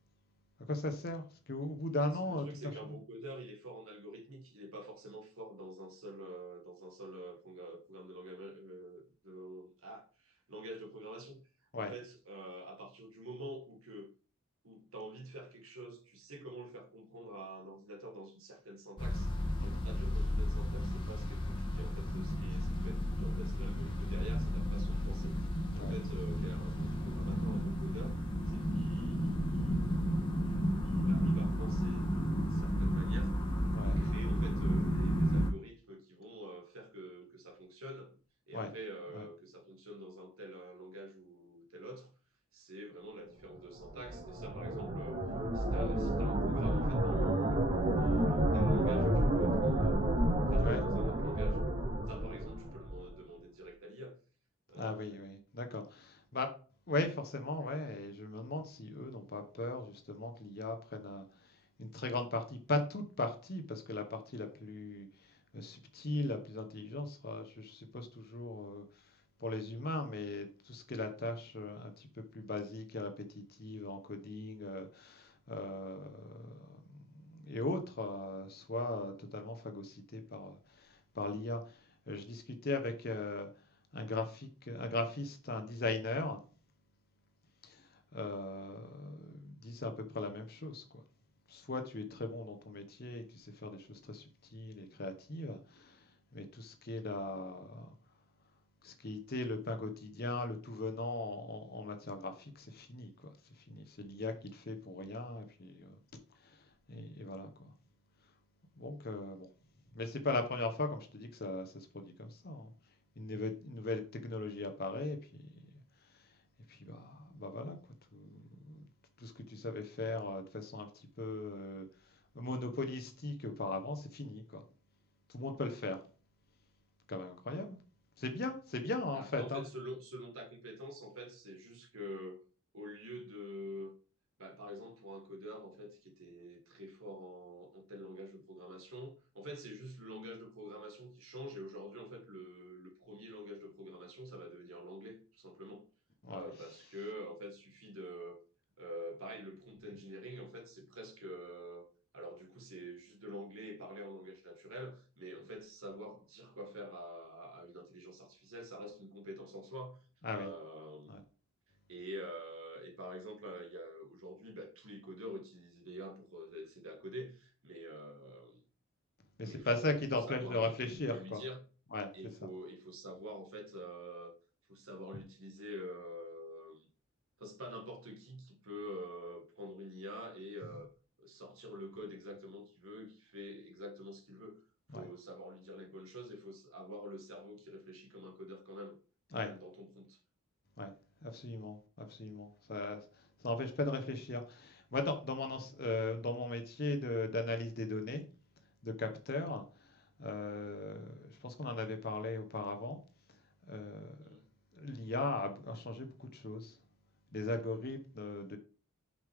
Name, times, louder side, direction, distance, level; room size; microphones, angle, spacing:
voice 1, 0.7-2.4 11.7-11.9 19.6-19.8 25.7-25.9 33.7-34.0 38.5-38.7 39.1-39.2 50.5-50.8 54.8-56.5 56.9-68.8 69.4-72.1 72.3-76.8 77.1-83.5 83.9-86.4 87.6-87.8 88.1-90.8 91.5-94.2 94.5-96.0 96.3-97.9 98.8-103.1 103.7-106.0 106.4-106.6 106.9-107.7 108.8-109.5 109.9-112.7 113.2-115.2 115.7-115.8 116.7-117.8 118.1-118.8 119.2-121.9 122.3-124.6 125.3-126.0 127.1-127.8 128.2-129.6 146.2-146.4 160.2-160.5 161.1-161.2 169.4-171.4 171.9-172.1 184.9-185.1 189.3-189.5 190.8-190.9 191.2-193.1 193.4-198.2 198.8-203.0 203.7-204.3 204.7-206.8 207.3-208.6, left 2 dB, 45° left, 0.8 m, -39 dB
voice 2, 2.0-11.4 11.7-14.1 14.6-19.3 19.6-25.4 25.7-29.8 30.4-33.4 33.8-38.1 38.5-42.1 42.5-45.2 45.5-50.1 50.5-51.6 52.1-54.2 54.7-55.0 129.1-132.4 132.7-133.9 134.4-145.9 146.3-148.4 148.8-151.9 152.1-160.0 160.3-161.1 161.9-168.6 169.4-171.6 172.1-174.3 174.7-176.9 177.4-180.9 181.2-184.6 184.9-189.0 189.3-190.2 204.2-204.5, equal, 75° right, 1.7 m, -47 dB
Snowy day ambience, 19.0-35.5, equal, 25° left, 1.3 m, -33 dB
sound 1, 43.8-53.1, right 1 dB, 30° right, 0.8 m, -30 dB
6.5 x 5.3 x 3.4 m
head